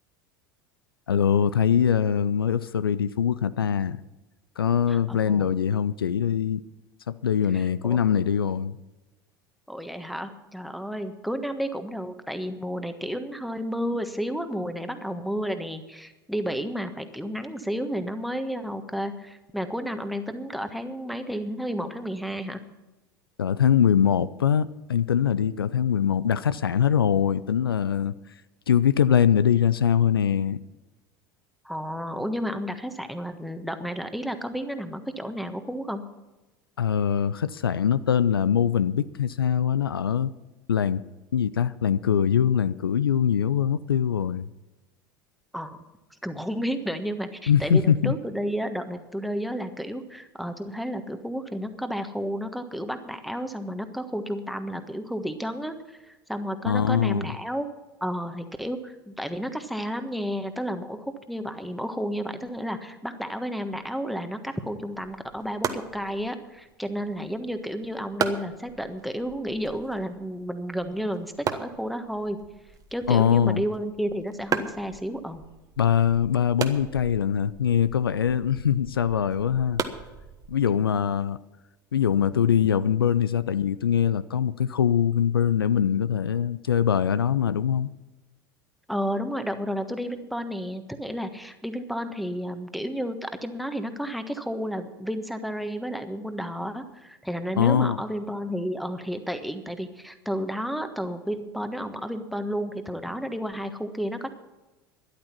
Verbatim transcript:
Alo, thấy ờ, mới up story đi Phú Quốc hả ta? Có plan đồ Ồ, gì không? Chỉ đi, sắp đi rồi nè, cuối ủa, năm này đi rồi. ủa vậy hả? Trời ơi, cuối năm đi cũng được, tại vì mùa này kiểu nó hơi mưa một xíu á, mùa này bắt đầu mưa rồi nè. Đi biển mà phải kiểu nắng một xíu thì nó mới ok. Mà cuối năm ông đang tính cỡ tháng mấy đi? Tháng mười một, tháng mười hai hả? Cỡ tháng mười một á, anh tính là đi cỡ tháng mười một, đặt khách sạn hết rồi, tính là chưa biết cái plan để đi ra sao thôi nè. Ồ, ủa nhưng mà ông đặt khách sạn là đợt này là ý là có biết nó nằm ở cái chỗ nào của Phú Quốc không? Ờ, khách sạn nó tên là Movenpick hay sao á, nó ở làng cái gì ta? Làng Cửa Dương, làng Cửa Dương gì đó quên mất tiêu rồi. Ờ, cũng không biết nữa nhưng mà tại vì đợt trước tôi đi á, đợt này tôi đi á là kiểu ờ, tôi thấy là kiểu Phú Quốc thì nó có ba khu, nó có kiểu Bắc đảo, xong rồi nó có khu trung tâm là kiểu khu thị trấn á, xong rồi có Ờ, nó có Nam đảo. Ờ thì kiểu tại vì nó cách xa lắm nha, tức là mỗi khúc như vậy, mỗi khu như vậy, tức nghĩa là Bắc đảo với Nam đảo là nó cách khu trung tâm cỡ ba bốn chục cây á, cho nên là giống như kiểu như ông đi là xác định kiểu nghỉ dưỡng rồi là mình gần như là mình stick ở cái khu đó thôi, chứ ờ, kiểu như mà đi qua bên kia thì nó sẽ hơi xa xíu. Ờ ba ba bốn mươi cây lận hả? Nghe có vẻ xa vời quá ha. ví dụ mà ví dụ mà tôi đi vào Vinpearl thì sao, tại vì tôi nghe là có một cái khu Vinpearl để mình có thể chơi bời ở đó mà, đúng không? Ờ đúng rồi, đợt vừa rồi là tôi đi Vinpearl nè, tức nghĩa là đi Vinpearl thì um, kiểu như ở trên đó thì nó có hai cái khu là Vin Safari với lại Vinwonder á. Thì thành ra Ờ, nếu mà ở Vinpearl thì ờ thì tiện, tại vì từ đó từ Vinpearl nếu ông ở Vinpearl luôn thì từ đó nó đi qua hai khu kia nó có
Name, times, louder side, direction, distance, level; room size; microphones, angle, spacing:
voice 1, 1.1-4.0 4.6-6.6 7.1-8.8 23.4-28.1 28.7-30.6 36.8-40.3 40.7-41.0 41.3-44.5 47.5-48.1 56.7-57.3 73.1-73.6 75.8-79.8 80.5-81.4 81.9-87.9 97.6-98.0, left 8 dB, 80° left, 0.5 m, -23 dB
voice 2, 4.9-5.6 7.5-8.0 9.7-22.6 31.6-36.0 45.5-45.8 46.2-55.7 56.1-57.7 58.0-72.4 72.9-75.5 88.9-104.3, equal, ahead, 1.4 m, -32 dB
sound 1, 64.9-80.8, right 6 dB, 30° right, 1.3 m, -37 dB
13.0 x 11.0 x 5.9 m
figure-of-eight pair, 75°, 12 cm